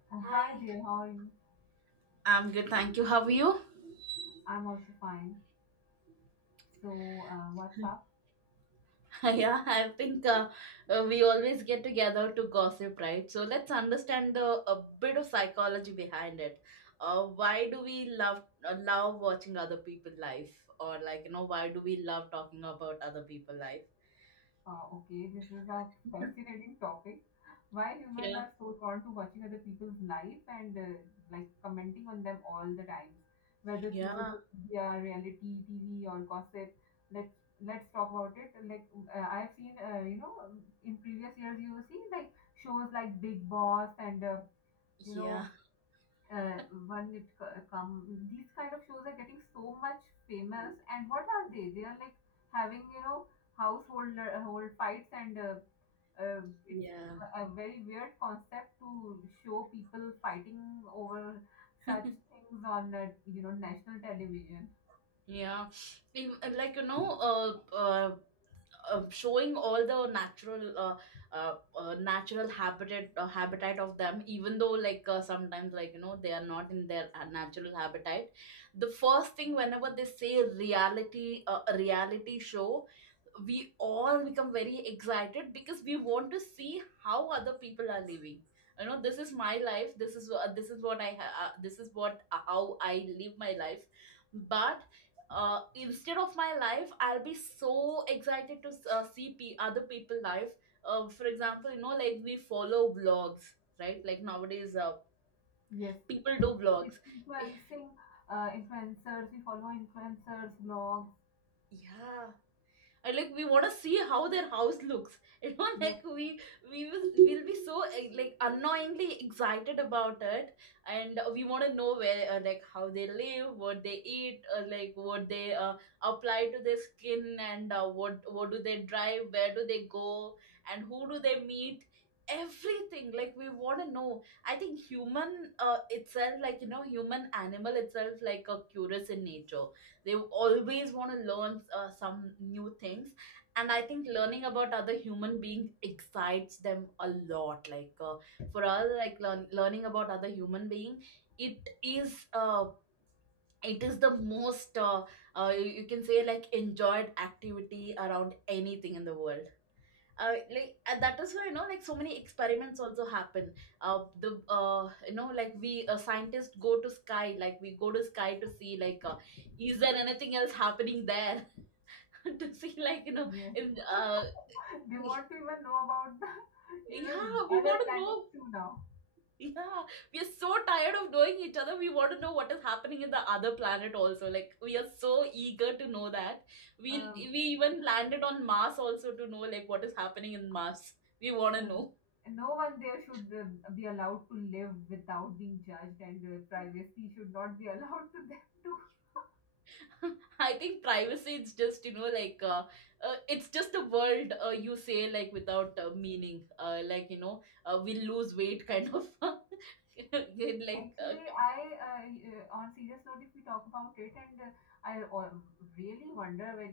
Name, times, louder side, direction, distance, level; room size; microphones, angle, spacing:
voice 1, 0.1-1.3 4.5-5.4 6.8-8.0 24.7-27.2 27.4-33.2 33.6-36.7 37.1-37.3 37.6-44.5 45.0-45.5 46.3-50.0 50.3-52.1 52.5-53.3 53.6-55.6 56.2-56.7 57.2-62.1 62.3-64.7 105.7-106.0 106.8-111.1 115.8-116.0 148.4-148.5 169.0-169.2 173.2-173.6 173.9-174.0 174.3-178.1 178.3-178.8 186.9-187.3 191.5-191.8 192.2-198.9 199.2-199.3 210.7-216.7, left 6 dB, 65° left, 0.8 m, -40 dB
voice 2, 2.2-4.4 7.0-7.3 7.8-7.9 9.1-20.5 20.8-23.8 26.2-26.3 28.2-28.4 33.9-34.3 45.0-45.5 50.6-50.8 56.7-57.2 61.9-62.0 65.3-68.2 68.8-88.4 88.8-95.0 95.3-100.5 100.8-103.5 103.8-105.0 106.1-106.8 107.4-107.5 111.7-112.3 113.0-115.2 115.4-131.7 132.3-151.5 151.8-152.7 153.6-159.5 160.2-171.4 171.9-174.3 175.0-175.1 176.9-178.2 179.4-190.9 191.2-191.9 199.7-209.7 210.1-211.2, right 5 dB, 65° right, 0.7 m, -34 dB
2.9 x 2.9 x 2.5 m
omnidirectional pair, 1.3 m